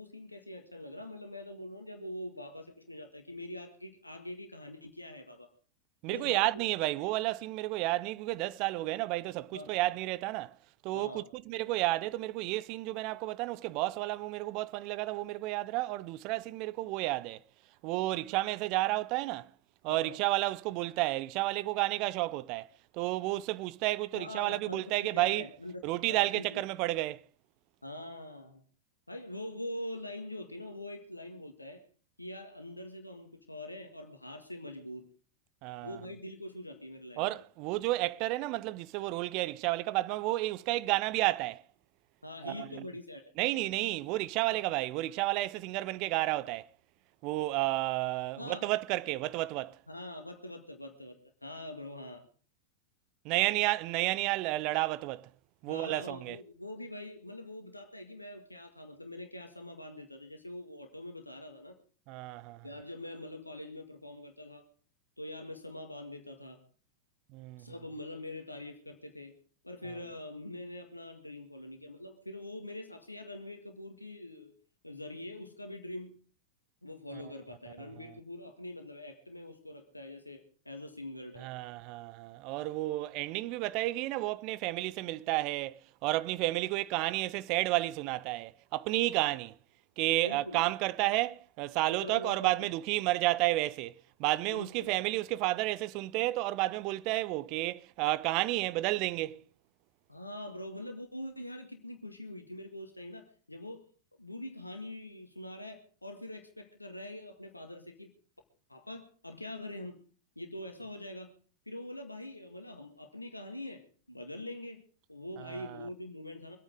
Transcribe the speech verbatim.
वो सीन कैसे अच्छा लग रहा, मतलब मैं तो बोल रहा हूँ जब वो पापा से पूछने जाता है कि मेरी आपकी आगे की कहानी क्या है पापा। मेरे को याद नहीं है भाई, वो वाला सीन मेरे को याद नहीं, क्योंकि दस साल हो गए ना भाई, तो सब कुछ तो याद नहीं रहता ना। तो वो कुछ कुछ मेरे को याद है। तो मेरे को ये सीन जो मैंने आपको बताया ना उसके बॉस वाला, वो मेरे को बहुत फनी लगा था, वो मेरे को याद रहा। और दूसरा सीन मेरे को वो याद है, वो रिक्शा में ऐसे जा रहा होता है ना, और रिक्शा वाला उसको बोलता है, रिक्शा वाले को गाने का शौक होता है, तो वो उससे पूछता है कुछ, तो रिक्शा वाला भी बोलता है कि भाई रोटी दाल के चक्कर में पड़ गए। हाँ भाई, वो वो लाइन जो होती है ना, वो एक लाइन बोलता है कि यार अंदर से तो हम कुछ और हैं और बाहर से मजबूर। वो हाँ। भाई दिल को छू जाती है मेरे और लाइन। वो जो एक्टर है ना, मतलब जिससे वो रोल किया है रिक्शा वाले का, बाद में वो ए, उसका एक गाना भी आता है। हाँ, आ, ईद में बड़ी सैड है। नहीं नहीं नहीं, वो रिक्शा वाले का भाई, वो रिक्शा वाला ऐसे सिंगर बन के गा रहा होता है, वो आ, वत हाँ वत करके, वत वत वत, हाँ, वत वत वत वत, हाँ ब्रो, हाँ नयनिया नयनिया ल- लड़ा वत वत, वो हाँ। वाला वो सॉन्ग है। वो वो भी भाई, मतलब वो बताता है कि मैं क्या था, मतलब मैंने क्या समा बांध देता था, जैसे वो ऑटो में बता रहा था ना हाँ हाँ हाँ। यार, जब मैं मतलब कॉलेज में परफॉर्म करता था तो यार मैं समा बांध देता था, हम्म सब हम्म। मतलब मेरे तारीफ करते थे। पर फिर हाँ अ, मैंने अपना ड्रीम फॉलो नहीं किया, मतलब फिर वो मेरे हिसाब से यार रणवीर कपूर की जरिए उसका भी ड्रीम वो हाँ फॉलो कर पाता है। हाँ रणवीर हाँ कपूर अपनी मतलब एक्ट में उसको रखता है जैसे एज अ सिंगर टाइप। हाँ हाँ हाँ। और वो एंडिंग भी बताई गई ना, वो अपने फैमिली से मिलता है और अपनी फैमिली को एक कहानी ऐसे सैड वाली सुनाता है, अपनी ही कहानी कि अ, काम करता है अ, सालों तक और बाद में दुखी मर जाता है वैसे। बाद में उसकी फैमिली, उसके फादर ऐसे सुनते हैं तो, और बाद में बोलता है वो कि अ, कहानी है बदल देंगे। हाँ ब्रो, मतलब वो वो यार कितनी खुशी हुई थी मेरे को उस टाइम ना, जब वो पूरी कहानी सुना रहा है और फिर एक्सपेक्ट कर रहा है अपने फादर से कि पापा अब क्या करें हम, ये तो ऐसा हो जाएगा। फिर वो बोला भाई मतलब हम अपनी कहानी है बदल लेंगे। वो भाई वो हाँ जो मोमेंट था ना,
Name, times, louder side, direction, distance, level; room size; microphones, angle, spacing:
voice 1, 0.0-5.5 6.1-6.6 9.5-9.9 10.9-11.3 19.9-20.2 24.1-25.8 26.1-26.6 27.8-28.6 29.1-31.8 32.2-35.1 35.8-37.4 42.2-43.2 44.5-44.6 48.4-48.7 49.9-51.2 51.4-52.2 55.7-61.8 62.6-64.7 65.2-66.6 67.6-69.3 69.6-74.5 74.8-76.2 76.8-81.5 90.1-90.6 91.8-92.7 94.5-95.0 100.1-103.8 104.2-108.1 108.7-110.0 110.4-111.3 111.7-116.6, left 1 dB, 85° left, 1.8 m, -44 dB
voice 2, 6.0-10.5 10.8-17.4 17.8-19.5 19.8-25.5 25.8-27.2 35.6-36.0 37.2-41.6 42.4-42.9 43.4-46.6 47.2-49.8 53.2-55.3 55.6-56.4 62.1-62.7 67.3-67.7 77.1-77.2 81.4-89.6 90.0-93.9 94.2-99.4 115.4-115.8, right 18 dB, 40° right, 0.6 m, -31 dB
24.0 x 9.0 x 4.9 m
figure-of-eight pair, 90°, 0 cm